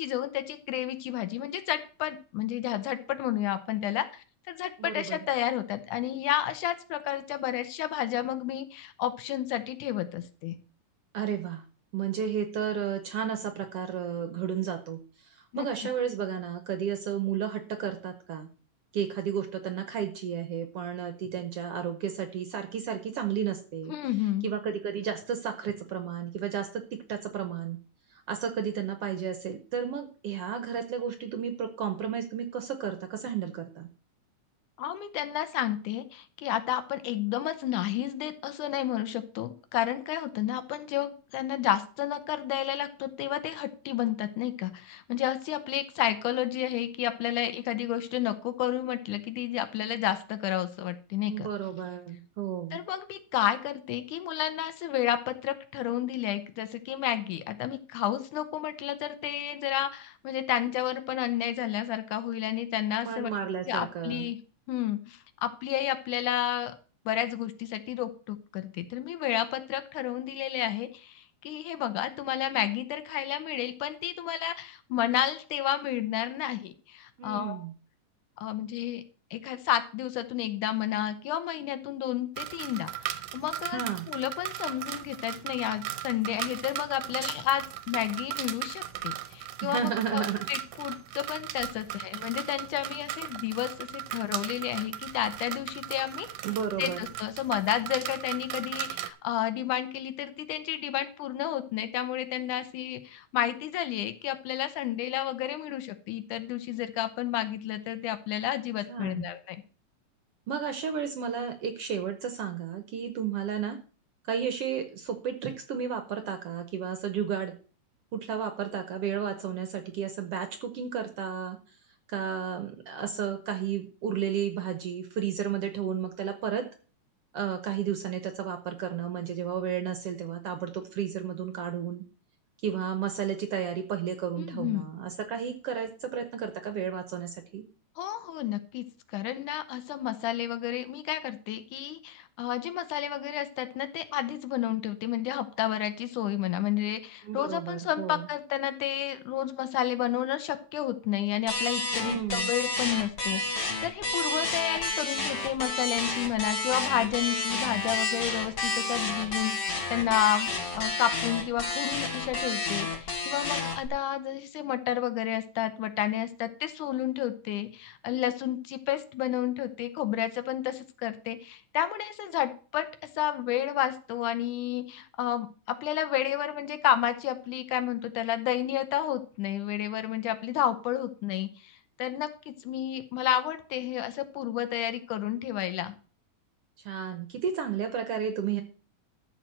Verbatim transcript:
शिजवून त्याची ग्रेव्हीची भाजी म्हणजे चटपट म्हणजे झ झटपट म्हणूया आपण त्याला. तर झटपट अशा बरोबर. तयार होतात आणि या अशाच प्रकारच्या बऱ्याचशा भाज्या मग मी ऑप्शनसाठी ठेवत असते. अरे वाह! म्हणजे हे तर अ, छान असा प्रकार अ, घडून जातो. मग अशा नक्कीच. वेळेस बघा ना, कधी असं मुलं हट्ट करतात का? की एखादी गोष्ट त्यांना खायची आहे, पण अ, ती त्यांच्या आरोग्यासाठी सारखी-सारखी चांगली नसते हं, हं. किंवा कधी-कधी जास्त साखरेचं प्रमाण किंवा जास्त तिखटाचं प्रमाण असं कधी त्यांना पाहिजे असेल, तर मग ह्या घरातल्या गोष्टी तुम्ही कॉम्प्रोमाईज तुम्ही कसं करता? कसं हँडल करता? अहो, मी त्यांना सांगते, की आता आपण एकदमच नाहीच देत असं नाही म्हणू शकतो. कारण काय होतं ना, आपण जेव्हा त्यांना जास्त नकार द्यायला लागतो, तेव्हा ते हट्टी बनतात, नाही का? म्हणजे अशी आपली एक सायकॉलॉजी आहे, की आपल्याला एखादी गोष्ट नको करू म्हटलं, की ती जी आपल्याला जास्त करावंसं वाटते, नाही का? बरोबर. हो. तर मग मी काय करते, की मुलांना असं वेळापत्रक ठरवून दिले आहे, जसं की मॅगी. आता मी खाऊच नको म्हटलं, तर ते जरा म्हणजे त्यांच्यावर पण अन्याय झाल्यासारखा होईल आणि त्यांना असं मन वाटेल, की मारल्यासारखं. आपली हं, आपली आई आपल्याला बऱ्याच गोष्टीसाठी रोकटोक करते. तर मी वेळापत्रक ठरवून दिलेले आहे, की हे बघा तुम्हाला मॅगी तर खायला मिळेल, पण ती तुम्हाला म्हणाल तेव्हा मिळणार नाही. अ, हं. अ, म्हणजे एखाद सात दिवसातून एकदा म्हणा किंवा महिन्यातून दोन ते तीनदा. मग अ, हां. मुलं पण समजून घेतात, नाही आज संडे आहे, तर मग आपल्याला आज मॅगी मिळू शकते किंवा मग अ, स्ट्रीट फूडचं पण तसंच आहे. म्हणजे त्यांचे आम्ही असे दिवस असे ठरवलेले आहे, की त्या-त्या दिवशी ते आम्ही देत बरोबर. असतो. असं मधात जर का त्यांनी कधी डिमांड केली, तर ती त्यांची डिमांड पूर्ण होत नाही. त्यामुळे त्यांना अशी माहिती झाली आहे, की आपल्याला संडेला वगैरे मिळू शकते. इतर दिवशी जर का आपण मागितलं, तर ते आपल्याला अजिबात छान. मिळणार नाही. मग अशा वेळेस मला एक शेवटचं सांगा, की तुम्हाला ना काही असे सोपे ट्रिक्स तुम्ही वापरता का? किंवा असं जुगाड कुठला वापरता का वेळ वाचवण्यासाठी? की असं बॅच कुकिंग करता? का अम, असं काही उरलेली भाजी फ्रीझरमध्ये ठेवून मग त्याला परत अ, काही दिवसांनी त्याचा वापर करणं, म्हणजे जेव्हा वेळ नसेल तेव्हा ताबडतोब फ्रीझरमधून काढून किंवा मसाल्याची तयारी पहिले करून हं, हं. ठेवणं, असं काही करायचा प्रयत्न करता का वेळ वाचवण्यासाठी? हो, हो. नक्कीच. कारण ना असं मसाले वगैरे मी काय करते, की अ, जे मसाले वगैरे असतात ना, ते आधीच बनवून ठेवते. म्हणजे हप्ताभराची सोय म्हणा. म्हणजे रोज आपण बरोबर. हो. स्वयंपाक करताना ते रोज मसाले बनवणं शक्य होत नाही आणि आपला इतका तितका हं. वेळ पण नसतो. तर हे पूर्वतयारी करून ठेवते मसाल्यांची म्हणा किंवा भाज्यांची. भाज्या वगैरे व्यवस्थित अशा धुवून त्यांना अ, कापून किंवा खोडून अशा ठेवते. किंवा मग आता जसे मटर वगैरे असतात, वाटाणे असतात, ते सोलून ठेवते. लसूणची पेस्ट बनवून ठेवते, खोबऱ्याचं पण तसंच करते. त्यामुळे असं झटपट असा वेळ वाचतो आणि अ, आपल्याला वेळेवर म्हणजे कामाची आपली काय म्हणतो त्याला दैन्यता होत नाही. वेळेवर म्हणजे आपली धावपळ होत नाही. तर नक्कीच मी मला आवडते हे असं पूर्वतयारी करून ठेवायला. छान. किती चांगल्या प्रकारे तुम्ही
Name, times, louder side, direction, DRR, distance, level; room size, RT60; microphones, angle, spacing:
voice 1, 0.0-10.6 15.5-15.7 23.9-24.5 34.8-51.5 52.7-63.3 63.7-64.4 64.7-66.7 67.1-77.6 78.4-79.0 79.3-83.8 84.1-96.3 96.8-109.6 134.4-134.9 138.0-138.9 139.1-172.9 173.2-186.0, left 12 dB, 80° left, 11 dB, 2.3 m, -31 dB
voice 2, 4.8-5.2 11.1-11.6 11.9-15.0 15.2-18.5 18.9-23.9 24.4-27.8 28.3-33.9 51.2-52.8 62.9-64.3 77.2-77.7 83.7-84.1 89.6-90.5 96.4-97.1 108.9-109.3 110.5-113.8 114.3-117.5 118.1-121.6 122.1-126.7 127.3-132.0 132.6-137.6 147.2-148.3 152.0-152.5 186.8-188.6, right 8 dB, 65° right, 8 dB, 1.6 m, -32 dB
sound 1, 82.4-99.1, right 12 dB, 85° right, 2.4 m, -38 dB
sound 2, 151.5-163.9, left 3 dB, 50° left, 3.4 m, -30 dB
13.0 x 4.4 x 7.6 m, 0.39 s
omnidirectional pair, 3.6 m